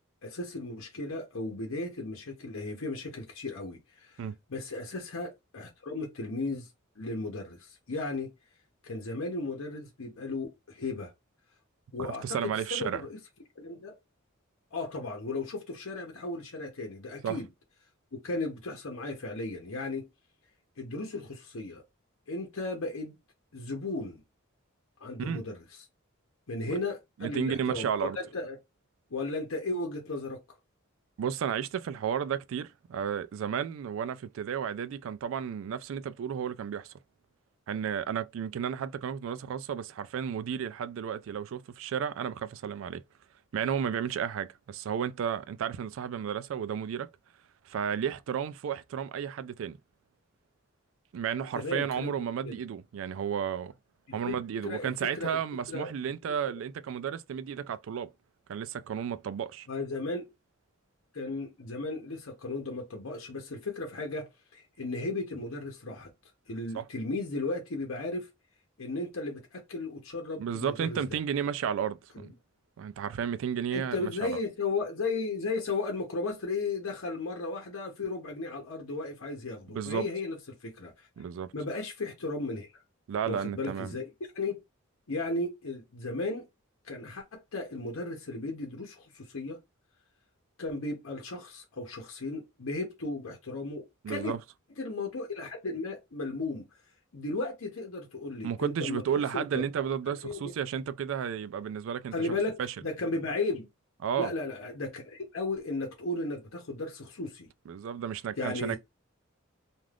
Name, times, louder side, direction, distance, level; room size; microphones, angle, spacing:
voice 1, 0.2-4.2 4.5-6.7 7.0-8.3 8.8-11.1 11.9-13.2 13.6-14.0 14.7-17.5 18.2-20.1 20.8-21.8 22.3-23.2 23.5-24.2 25.0-25.6 26.5-27.9 28.1-28.6 29.1-30.4 51.5-52.1 52.4-52.6 54.1-54.3 54.6-55.4 55.7-55.9 56.5-56.6 59.7-60.3 61.1-66.1 66.5-68.3 68.8-71.1 72.2-72.3 73.7-80.4 80.6-81.1 81.5-82.7 83.3-84.0 84.3-84.6 85.1-86.4 86.8-89.6 90.6-94.3 94.8-96.7 97.1-99.0 99.3-99.6 100.2-100.4 102.1-103.6 104.2-107.5 108.4-108.8, left 3 dB, 75° left, 0.8 m, -35 dB
voice 2, 12.1-13.0 17.2-17.4 25.2-25.4 26.7-26.8 27.2-28.2 31.2-36.9 37.7-43.0 43.5-47.1 47.7-49.8 51.1-53.7 54.1-58.1 58.5-59.7 66.7-66.8 70.4-72.3 72.8-74.3 79.7-80.1 81.2-81.5 83.1-84.0 94.0-94.4 98.4-102.7 104.0-104.3 107.7-108.8, right 8 dB, 70° right, 0.3 m, -33 dB
2.4 x 2.4 x 3.3 m
head